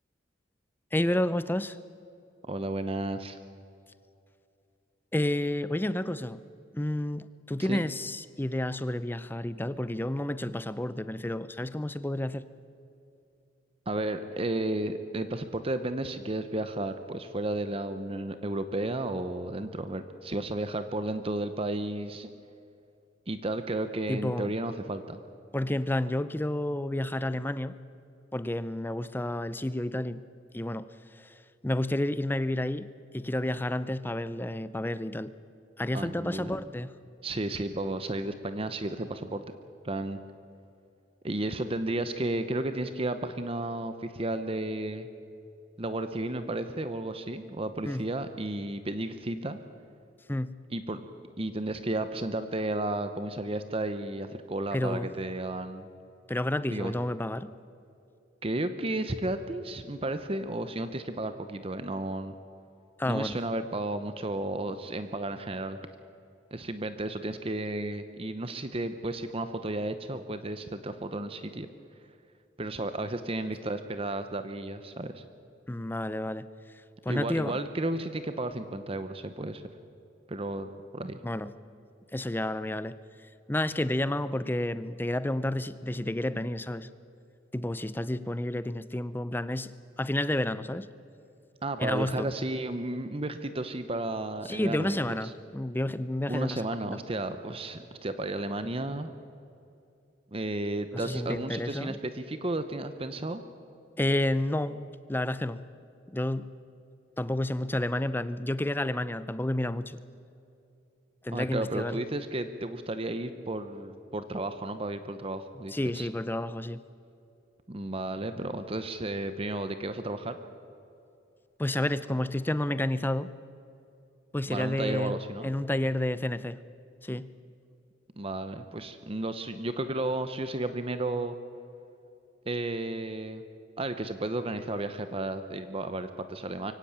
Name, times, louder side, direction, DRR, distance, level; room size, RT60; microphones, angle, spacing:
voice 1, 0.9-1.8 5.1-6.4 6.7-12.5 24.1-24.5 25.5-27.8 28.3-30.2 30.5-30.9 31.2-31.3 31.6-32.9 33.1-35.3 35.8-36.9 47.8-48.0 50.3-50.6 54.7-55.1 56.3-57.5 63.0-63.4 75.7-76.5 77.0-77.6 81.2-81.5 82.1-83.0 83.5-86.9 87.5-89.7 90.0-90.9 91.8-92.3 94.5-97.0 100.9-102.0 104.0-105.6 106.1-106.5 107.2-110.0 111.2-112.0 115.7-116.8 121.6-123.3 124.3-125.2 125.4-126.6 127.0-127.3, left 1 dB, 10° left, 15 dB, 0.6 m, -30 dB
voice 2, 2.4-3.4 7.7-7.8 13.9-22.3 23.3-25.2 35.9-36.5 37.2-39.4 39.8-40.2 41.2-45.1 45.8-49.6 50.7-51.0 51.4-55.9 56.7-56.9 58.4-62.4 63.1-65.8 66.5-71.7 72.6-75.2 77.1-79.6 80.3-81.2 91.6-95.3 96.3-99.1 100.3-103.4 111.3-116.1 117.7-120.4 124.5-125.5 128.2-131.4 132.5-133.4 133.8-136.7, right 2 dB, 30° right, 10 dB, 0.8 m, -33 dB
24.0 x 16.5 x 8.8 m, 2.6 s
head